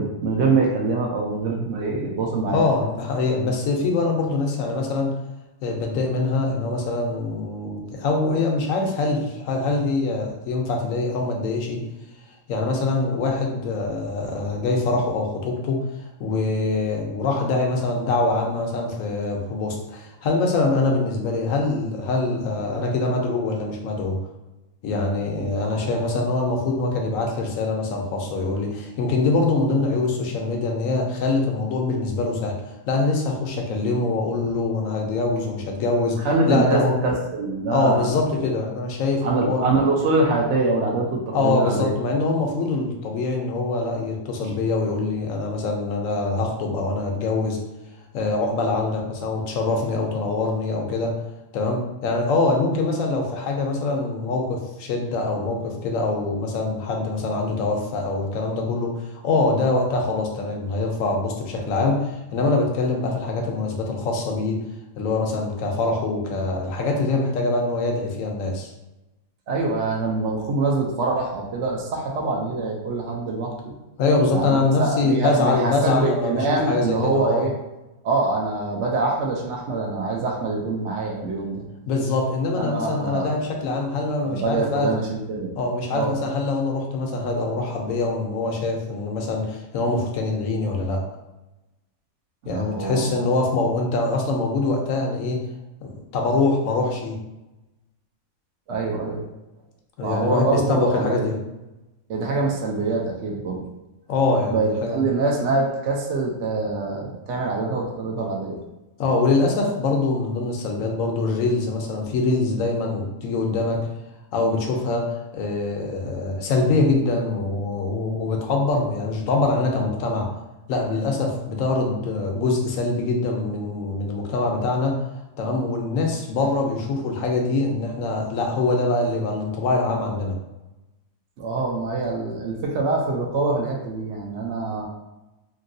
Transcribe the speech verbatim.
من غير ما يكلمك او من غير ما يتواصل معاك. اه حقيقة، بس في بقى برضه ناس يعني مثلا آه، بتضايق منها ان هو مثلا، او هي مش عارف هل هل هل هي ينفع تضايق او ما تضايقش. يعني مثلا واحد آه، جاي فرحه او خطوبته و- وراح داعي مثلا دعوة عامة مثلا في في بوست، هل مثلا انا بالنسبة لي هل هل آه، انا كده مدعو ولا مش مدعو؟ يعني انا شايف مثلا ان هو المفروض ان هو كان يبعت لي رساله مثلا خاصه يقول لي. يمكن دي برضه من ضمن عيوب السوشيال ميديا، ان هي خلت الموضوع بالنسبه له سهل. لا انا لسه هخش اكلمه واقول له انا هتجوز ومش هتجوز. خلت لا الناس ده تكسل اه ده بالظبط كده، انا شايف عن ان ال- هو عن الاصول الحياتيه والعادات والتقاليد اه بالظبط، العاديه. مع ان هو المفروض الطبيعي ان هو لا يتصل بيا ويقول لي انا مثلا انا هخطب او انا هتجوز، آه، عقبال عندك مثلا وتشرفني او تنورني او كده. تمام يعني اه ممكن مثلا لو في حاجه مثلا موقف شده او موقف كده، او مثلا حد مثلا عنده توفى او الكلام ده كله، اه ده وقتها خلاص تمام هيرفع بوست بشكل عام. انما انا بتكلم بقى في الحاجات المناسبات الخاصه بيه، اللي هو مثلا كفرحه كالحاجات اللي هي محتاجه بقى ان هو يدعي فيها الناس. ايوه، انا لما بكون بمناسبه فرح او كده الصح طبعا يدعي كل حد لوحده. ايوه بالظبط، انا يعني عن بيسا- نفسي بيح- بزعل بيحسسه بزعل لما بشوف حاجه باهتمام ان زي كده هو اه. ايه. اه، انا بدعي احمد عشان احمد، انا عايز احمد يكون معايا في اليوم ده. بالظبط، انما انا مثلا انا انا داعي بشكل عام، هل انا مش بدعي عارف بقى. فلان عشان كده. اه مش عارف اه، مثلا هل لو انا رحت مثلا هبقى مرحب بيا، وان هو شايف ان مثلا ان هو المفروض كان يدعيني ولا لا. ما يعني بتحس ان هو هو في مو... انت اصلا موجود وقتها يعني ايه. طب اروح ما اروحش؟ ايوه ايوه. ما يعني هو الواحد بيستوعب في الحاجات برضه دي. هي دي حاجه من السلبيات اكيد برضه. اه يعني بقت دي حاجه. بتخلي الناس انها تكسل ت- تعمل عاداتها وتقاليدها العاديه. اه وللاسف برضو من ضمن السلبيات برضو الريلز، مثلا في ريلز دايما تيجي قدامك او بتشوفها آه، سلبيه جدا و- و- وبتعبر، يعني مش بتعبر عننا كمجتمع. لا للاسف بتعرض جزء سلبي جدا من من المجتمع بتاعنا. تمام، والناس بره بيشوفوا الحاجه دي ان احنا لا هو ده بقى اللي بقى الانطباع العام عندنا. اه، ما هي ال- الفكره بقى في الرقابه في الحته دي. يعني انا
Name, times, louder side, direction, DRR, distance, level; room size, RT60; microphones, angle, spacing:
voice 1, 0.0-2.6 25.4-26.0 36.2-38.1 39.2-41.9 69.5-73.5 74.3-77.5 78.0-81.6 82.6-83.3 84.2-85.5 85.9-86.1 92.4-93.1 98.7-99.2 100.0-101.3 102.1-103.6 104.5-108.6 131.4-134.9, right 3 dB, 65° right, -1 dB, 0.7 m, -24 dB
voice 2, 2.5-5.1 5.6-11.8 12.5-15.8 16.2-24.2 24.8-36.2 36.5-36.9 37.7-39.7 41.3-47.6 48.1-51.1 51.5-64.6 65.0-68.7 74.0-77.4 81.9-84.9 85.6-91.0 92.5-95.4 95.8-97.1 100.0-101.4 104.1-105.0 109.0-113.8 114.3-120.3 120.7-124.9 125.4-130.4, left 3 dB, 70° left, 1 dB, 1.0 m, -24 dB
2.9 x 2.7 x 2.6 m, 0.99 s
omnidirectional pair, 1.5 m